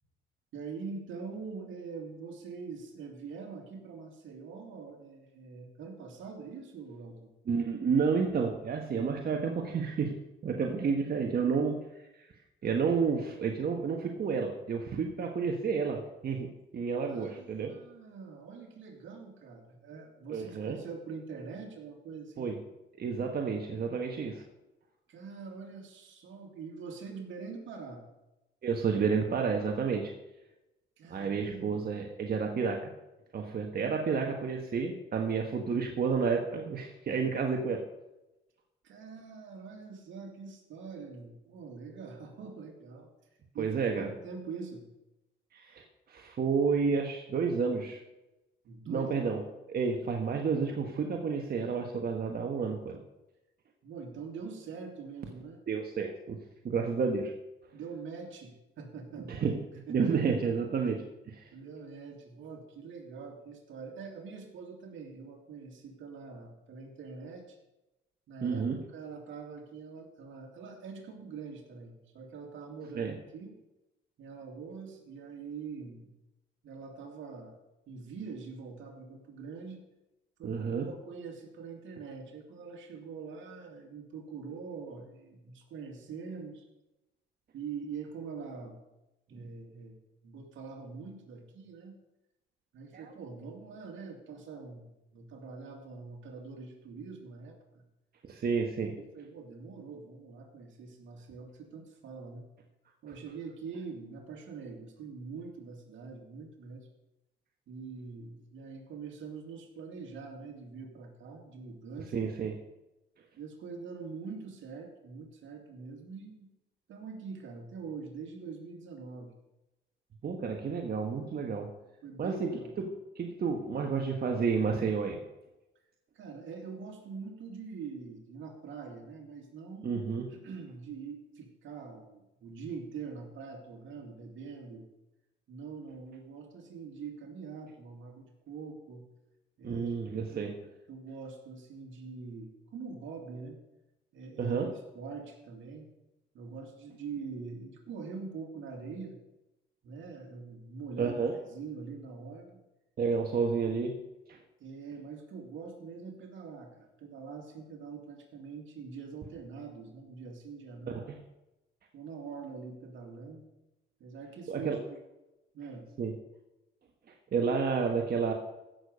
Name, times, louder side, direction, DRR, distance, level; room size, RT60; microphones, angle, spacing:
voice 1, 0.5-7.3 17.1-22.5 25.1-28.0 31.0-31.9 38.8-43.1 43.5-44.9 48.6-49.3 53.8-55.6 57.7-59.5 59.9-60.4 61.5-67.6 68.3-68.6 68.9-73.6 74.2-76.1 76.6-77.6 77.9-79.9 80.4-86.7 87.5-88.8 89.3-91.9 92.7-97.8 99.0-102.5 103.0-106.9 107.7-112.3 113.4-116.5 116.9-119.3 122.0-122.7 126.1-130.0 130.3-134.9 135.5-139.1 139.6-139.9 140.2-143.6 144.1-145.9 146.3-149.2 149.8-151.1 151.5-152.6 154.6-161.0 161.9-163.5 164.0-165.0 165.5-165.9, right 5 dB, 75° right, 2 dB, 2.4 m, -44 dB
voice 2, 7.5-10.2 10.4-11.9 12.6-17.7 20.3-20.8 22.4-22.6 23.0-24.4 28.6-30.1 31.1-32.9 33.3-37.9 43.6-44.1 45.5-48.0 48.9-49.4 49.7-53.0 55.7-56.4 56.6-57.3 59.3-59.6 59.9-61.5 68.4-68.8 73.0-73.1 80.4-80.9 89.3-89.4 92.9-93.0 98.2-99.0 112.1-112.6 120.2-121.7 122.2-122.5 122.8-122.9 123.1-125.2 129.8-130.3 139.6-140.6 144.4-144.7 151.0-151.4 153.0-154.0 154.3-154.4 160.9-161.2 164.5-164.8 166.0-166.1 167.3-168.3, right 5 dB, 50° right, 2 dB, 1.3 m, -30 dB
15.5 x 6.7 x 5.4 m, 0.97 s
cardioid pair, 90°, 20 cm